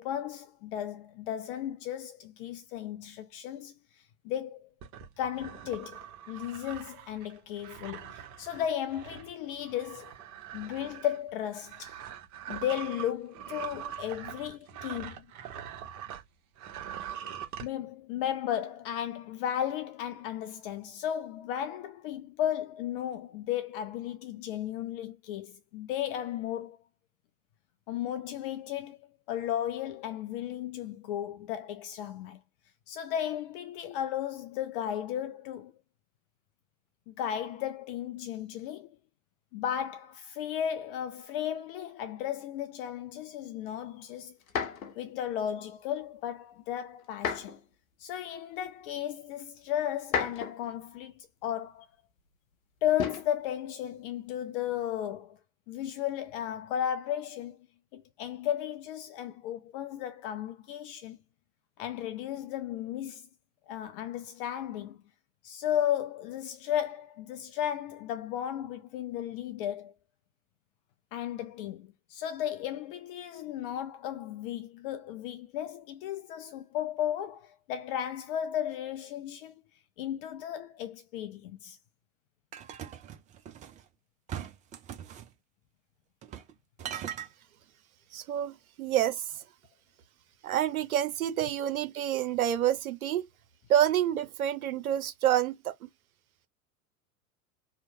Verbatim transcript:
Pulse does, doesn't just give the instructions, they connect it, listens and carefully. So the empathy leaders build the trust. They look to every team mem- member and valid and understand. So when the people know their ability genuinely cares, they are more motivated, uh, loyal, and willing to go the extra mile. So the empathy allows the guider to guide the team gently, but fair, uh, firmly addressing the challenges is not just with the logical but the passion. So in the case, the stress and the conflicts or turns the tension into the visual uh, collaboration. It encourages and opens the communication and reduce the misunderstanding. So the, stre- the strength, the bond between the leader and the team. So the empathy is not a weak weakness; it is the superpower that transfers the relationship into the experience. So, yes, and we can see the unity in diversity, turning different into strength.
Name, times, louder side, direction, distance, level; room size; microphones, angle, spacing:
voice 1, 0.0-4.7 5.2-10.1 10.5-12.0 12.5-15.3 17.6-26.8 27.9-29.0 29.3-32.4 32.9-35.7 37.1-38.9 39.5-44.4 45.0-47.6 48.0-51.9 52.8-55.4 55.7-57.6 57.9-61.2 61.8-63.2 63.7-65.0 65.4-69.9 71.1-79.5 80.0-81.8, left 10 dB, 40° left, 0.4 m, -34 dB
sound 1, 4.8-16.3 16.6-17.7, right 9 dB, 40° right, 0.9 m, -43 dB
sound 2, 44.4-45.0 47.1-47.7 48.7-48.8 50.0-50.7 53.0-53.4 54.6-55.0, left 7 dB, 75° left, 0.8 m, -33 dB
sound 3, 82.5-83.8 84.3-85.3 86.2-86.5 86.8-87.3, right 9 dB, 20° right, 0.4 m, -40 dB
voice 2, 88.1-89.4 90.4-93.3 93.7-95.9, right 11 dB, 75° right, 0.6 m, -28 dB
2.9 x 2.1 x 2.6 m
figure-of-eight pair, 85°, 43 cm